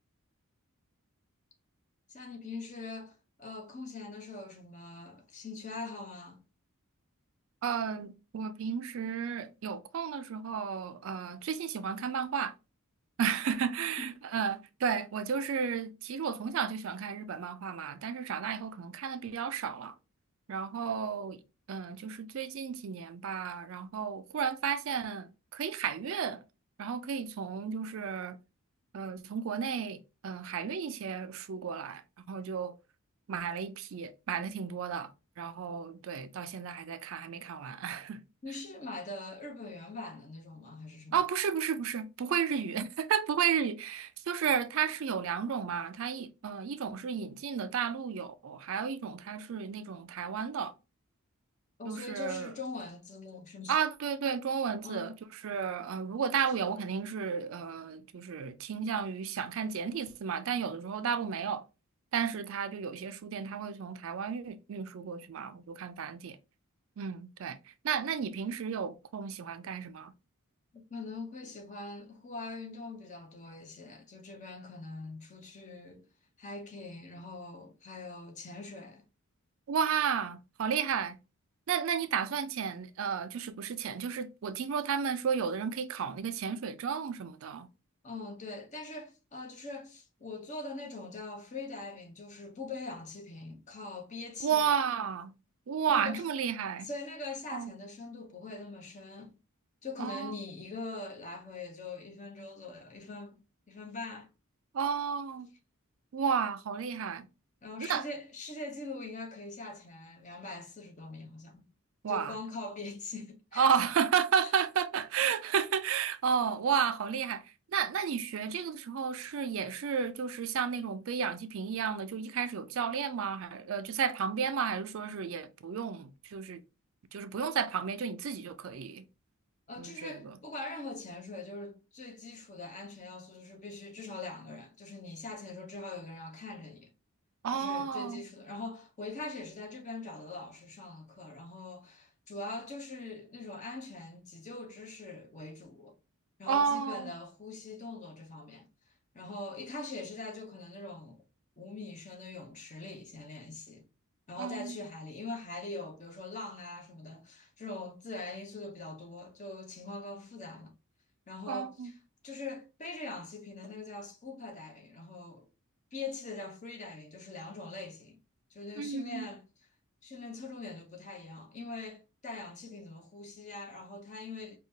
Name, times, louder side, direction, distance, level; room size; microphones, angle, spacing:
voice 1, 2.1-6.4 14.0-14.1 38.4-41.2 51.8-53.8 54.8-55.2 56.5-56.6 70.7-76.1 76.4-79.0 88.0-94.7 95.9-96.3 96.8-99.4 99.8-103.4 103.7-104.3 107.6-111.6 112.1-113.8 114.4-114.5 129.7-136.9 137.5-146.0 146.4-148.7 149.1-151.2 151.6-153.8 154.3-160.7 161.3-162.0 162.2-165.5 165.9-168.2 168.5-169.4 170.0-174.6, left 3 dB, 35° left, 0.8 m, -43 dB
voice 2, 7.6-12.5 13.2-19.9 20.5-21.4 21.7-26.4 26.8-28.4 28.9-32.0 32.3-32.7 33.3-35.1 35.4-38.2 41.1-50.7 51.9-52.5 53.7-61.6 62.1-66.4 67.0-67.6 67.8-70.1 79.7-81.2 81.7-87.7 94.4-95.3 95.7-96.9 97.5-97.7 100.0-100.3 104.7-105.5 106.1-107.3 107.8-108.0 112.0-112.3 113.6-117.4 117.7-126.6 127.1-129.0 129.8-130.4 137.4-138.3 146.5-147.1 154.4-154.8 161.5-161.9 168.8-169.3, right 7 dB, 65° right, 0.4 m, -33 dB
5.0 x 2.3 x 2.7 m
head